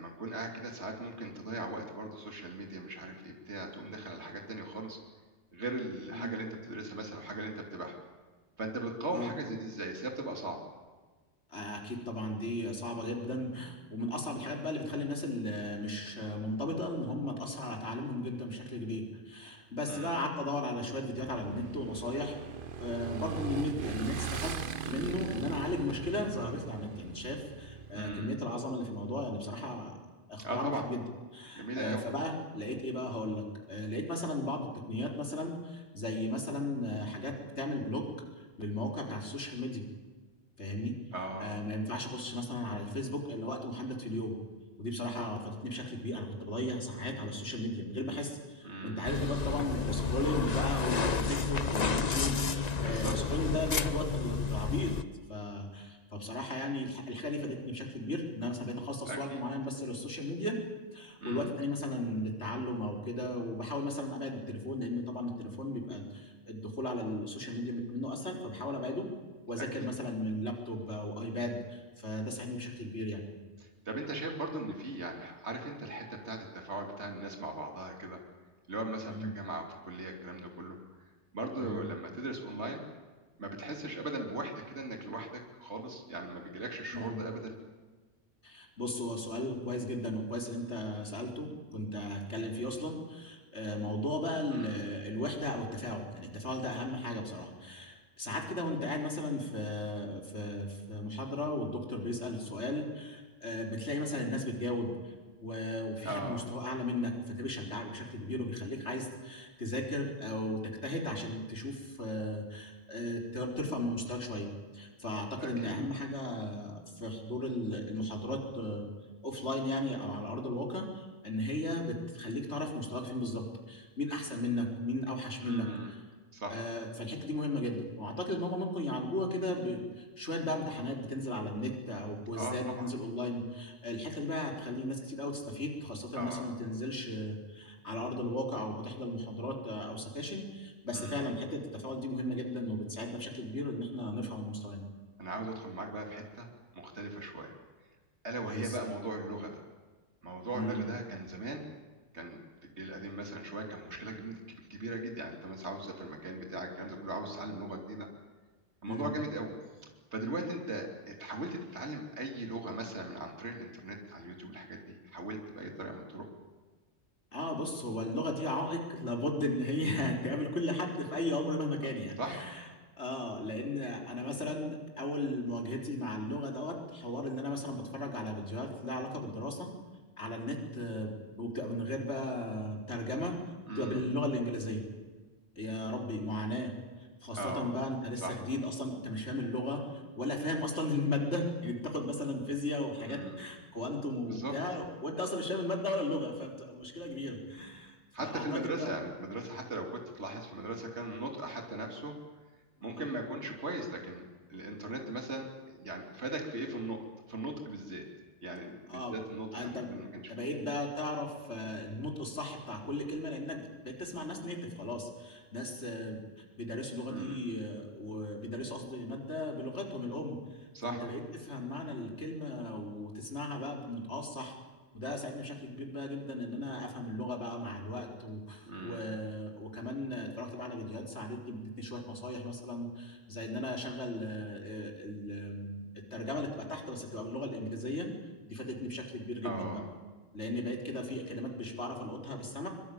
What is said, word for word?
لمّا تكون قاعد كده ساعات ممكن تضيّع وقت برضه social media مش عارف إيه بتاع، تقوم داخل على حاجات تانية خالص غير الحاجة إمم. اللي أنت بتدرسها مثلًا أو الحاجة اللي أنت بتتابعها، فأنت بتقاوم آه. حاجة زي دي إزاي؟ أصل هي بتبقى صعبة. آآ أكيد طبعًا دي صعبة جدًا، ومن أصعب الحاجات بقى اللي بتخلّي الناس اللي مش منضبطة إن هم تأثّر على تعليمهم جدًا بشكل كبير. بس بقى إمم. قعدت أدوّر على شوية فيديوهات على النت ونصايح آآ برضه من النت، يعني النت استفدت منّه إن أنا أعالج مشكلة ظهرت لي على النت، أنت شايف آآ كمية إمم. العظمة اللي في الموضوع، يعني بصراحة آه اختراع طبعًا، مفيد جدًا. جميلة آآ أوي. فبقى لقيت إيه بقى هاقول لك، آآ لقيت مثلًا بعض التقنيات مثلًا زي مثلًا آه، حاجات بتعمل بلوك للمواقع بتاعة السوشيال ميديا. فاهمني؟ آه، آآ ما ينفعش أخُش مثلًا على الفيسبوك إلا وقت محدد في اليوم، ودي بصراحة فادتني بشكل كبير، أنا كنت باضيّع ساعات على السوشيال ميديا من غير ما أحس، وأنت إمم. عارف دلوقتي طبعًا scrolling بقى وتيك توك ويوتيوب، آآ الscrolling ده بياخد وقت ب عبيط، ف فبصراحة يعني الح الحاجة دي فادتني بشكل كبير، إن أنا مثلًا بقيت أخصص وقت أكيد. معيّن بس للسوشيال ميديا، والوقت إمم. التاني مثلًا للتعلُّم أو كده، وباحاول مثلًا أبعد التليفون، لإن طبعًا التليفون بيبقى الدخول على السوشيال ميديا بيبقى منّه أسهل، فباحاول أبعده وأذاكر أكيد. مثلًا من لابتوب أو iPad، فده ساعدني بشكل كبير يعني. طب أنت شايف برضه إن في يعني ح عارف أنت الحتّة بتاعة التفاعل بتاع الناس مع بعضها كده، اللي هو مثلًا في إمم، الجامعة أو في الكلية الكلام ده كلّه، برضه إمم. لمّا تدرس أونلاين ما بتحسّش أبدًا بوحدة كده إنّك لوحدك خالص، يعني ما بيجيلكش الشعور إمم. ده أبدًا؟ بُص، هو سؤال كويس جدًا وكويس إن أنت سألته، كنت هاتكلّم فيه أصلًا. آآ موضوع بقى ال إمم. الوحدة أو التفاعل، يعني التفاعل ده أهم حاجة بصراحة. ساعات كده وأنت قاعد مثلًا في في في محاضرة والدكتور بيسأل سؤال، آآ بتلاقي مثلًا الناس بتجاوب و وفي حد آه. مستواه أعلى منّك، فده بيشجّعك بشكل كبير وبيخلّيك عايز تذاكر أو تجتهد عشان تشوف آآ ت ترفع من مستواك شوية. فأعتقد إن أكيد. أهم حاجة في حضور ال المحاضرات offline يعني أو على أرض الواقع، إن هي بتخلّيك تعرف مستواك فين بالضبط، مين أحسن منّك، مين أوحش منّك. إمم. صح. آآ، فالحتّة دي مهمة جدًا، وأعتقد إن هُم ممكن يعالجوها كده بشوية بقى امتحانات بتنزل على النت أو آه كويزات طبعًا. بتنزل أونلاين. الحتّة دي بقى هتخلّي ناس كتير أوي تستفيد، خاصةً الناس اللي آه. ما بتنزلش على أرض الواقع أو بتحضر محاضرات أو سكاشن، بس إمم. فعلًا حتّة التفاعل دي مهمة جدًا وبتساعدنا بشكل كبير إن إحنا نرفع من مستوانا. أنا عاوز أدخل معاك بقى في حتّة مختلفة شوية، ألا وهي كويس. بقى موضوع اللغة ده. موضوع اللغة إمم، ده كان زمان كان في الجيل القديم مثلًا شوية كان مشكلة جم كب كبيرة جدًا، يعني أنت مثلًا عاوز تسافر المكان بتاعك الكلام ده كله، عاوز تتعلم لغة جديدة، الموضوع إمم. جامد أوي. فدلوقتي أنت ات حاولت تتعلم أي لغة مثلًا من عن طريق الإنترنت على اليوتيوب الحاجات دي، حاولت بأي طريقة من الطرق؟ آه، بُص هو اللغة دي عائق لابد إن هي تقابل كل حد في أي عمر مهما كان يعني. صح. آه، لإن أنا مثلًا أول مواجهتي مع اللغة دوّة، حوار إن أنا مثلًا باتفرّج على فيديوهات ليها علاقة بالدراسة على النت، آه، وبتبقى من غير بقى ترجمة، بتبقى إمم. باللغة الإنجليزية. يا ربي معاناة، خاصةً آه. بقى أنت لسه صح. جديد أصلًا، أنت مش فاهم اللغة ولا فاهم أصلًا المادة، يعني بتاخد مثلًا فيزيا وحاجات إمم. كوانتم بالضبط. وبتاع، وأنت أصلًا مش فاهم المادة ولا اللغة، فبتبقى مشكلة كبيرة. حتى في فأعتقد المدرسة، بقى يعني في المدرسة حتى لو كنت تلاحظ في المدرسة كان النطق حتى نفسه ممكن ما يكونش كويس، لكن الإنترنت مثلًا يعني فادك في إيه، في النطق في النطق بالذات، يعني آه، بالذات النطق أنت تحديدًا ما كانش أنت بقيت كويس. بقى تعرف آه، النطق الصح بتاع كل كلمة، لإنك بت بقيت تسمع ناس native خلاص، ناس آه، بيدرسوا اللغة إمم. دي آه، وبيدرسوا قصدي مادة بلغتهم الأم، فأنت صح. بقيت تفهم معنى الكلمة وتسمعها بقى بنطقها الصح، وده ساعدني بشكل كبير بقى جدًا إن أنا أفهم اللغة بقى مع الوقت، و و إمم. وكمان اتفرجت بقى على فيديوهات ساعدتني ادتني شوية نصايح مثلًا، زي إن أنا أشغّل آآ ال آمم الترجمة اللي بتبقى تحت بس بتبقى باللغة الإنجليزية. دي فادتني بشكل كبير جدًا بقى، آه. لإني بقيت كده في كلمات مش باعرف ألقطها بالسمع،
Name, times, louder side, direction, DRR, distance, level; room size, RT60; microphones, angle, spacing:
voice 1, 0.0-5.0 5.5-8.0 8.6-10.6 19.9-20.3 27.9-28.3 30.4-30.8 31.6-32.1 41.1-41.6 48.6-49.0 52.8-53.1 59.1-59.4 61.2-61.5 69.6-69.9 73.6-78.2 78.7-80.8 81.3-82.8 83.4-87.5 94.5-94.8 106.0-106.4 115.4-115.8 125.4-125.9 126.3-126.6 132.3-132.9 136.1-136.5 140.9-141.2 145.2-146.5 146.7-147.5 148.2-149.6 150.2-151.7 152.1-158.1 158.8-159.5 160.1-166.3 172.2-172.4 183.7-184.0 187.3-187.7 188.2-188.4 193.1-193.4 194.3-194.5 198.1-202.1 202.8-208.0 208.4-210.5 217.1-217.4 220.7-221.0 228.6-229.0 239.4-239.9, right 2 dB, 80° right, 2 dB, 3.3 m, -39 dB
voice 2, 11.5-22.4 22.8-24.5 24.8-29.9 30.3-31.0 31.3-38.0 38.4-39.8 40.6-41.0 41.4-44.3 44.8-54.9 55.3-60.6 60.9-69.1 69.5-73.3 79.1-79.3 81.6-81.8 86.9-87.2 88.4-105.1 105.4-118.9 119.2-126.0 126.5-144.9 148.4-148.8 150.5-150.9 158.9-159.1 167.3-172.6 173.0-179.7 180.2-183.4 183.7-184.9 185.6-186.7 187.2-199.0 203.0-203.1 208.9-209.1 209.5-209.9 210.3-224.5 224.9-235.8 236.1-238.1 238.5-239.8 240.3-242.7, left 1 dB, 80° left, 2 dB, 4.7 m, -36 dB
Motorcycle / Engine, 21.2-28.2, right 7 dB, 55° right, 1.1 m, -40 dB
sound 1, 49.1-55.0, left 5 dB, 40° left, 0.9 m, -31 dB
24.5 x 23.0 x 8.8 m, 1.3 s
omnidirectional pair, 1.1 m